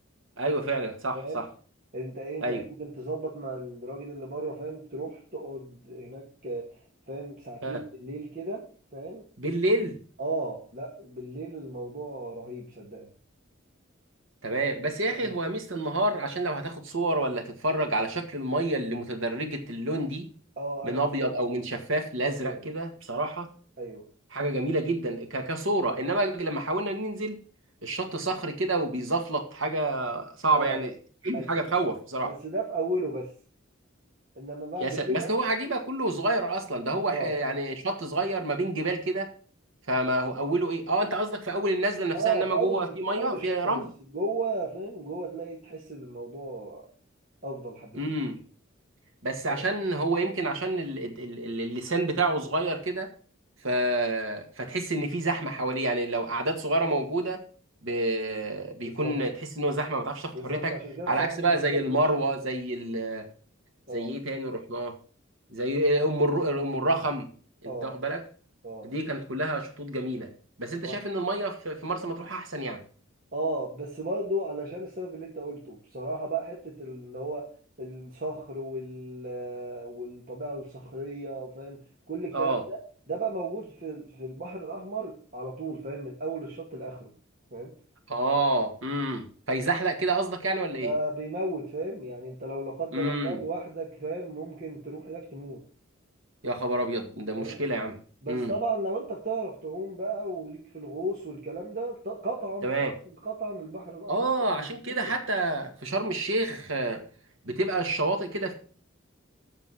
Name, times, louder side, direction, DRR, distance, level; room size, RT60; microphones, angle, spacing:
voice 1, 0.4-1.5 2.4-2.6 7.6-7.8 9.4-10.0 14.4-20.3 20.8-23.5 24.3-27.4 27.8-30.9 31.2-32.3 34.8-39.3 39.9-43.9 48.0-48.4 49.2-53.1 53.6-57.4 57.8-60.7 61.1-63.3 63.9-65.0 65.5-67.3 67.8-68.2 68.8-70.3 70.6-72.8 82.3-82.6 88.1-90.9 92.9-93.4 96.4-98.0 98.3-98.5 102.6-102.9 104.1-107.0 107.5-108.5, right 2 dB, 65° right, 5 dB, 1.9 m, -28 dB
voice 2, 1.9-6.7 7.1-8.6 8.9-9.2 10.2-13.1 15.1-15.3 20.6-21.5 22.4-22.6 23.8-24.0 30.5-30.8 31.3-31.6 32.2-33.3 34.4-35.3 37.1-37.3 42.1-43.8 44.1-46.8 47.4-48.1 49.5-49.7 58.8-59.2 60.3-62.0 63.9-64.1 67.6-67.9 68.6-68.9 70.8-71.0 73.3-77.4 77.8-81.8 82.1-82.8 83.1-87.1 87.5-87.7 90.8-95.6 97.4-97.6 98.2-102.7 103.3-104.3 104.9-105.1, right 2 dB, 45° right, -3 dB, 2.0 m, -34 dB
8.3 x 6.6 x 6.4 m, 0.42 s
head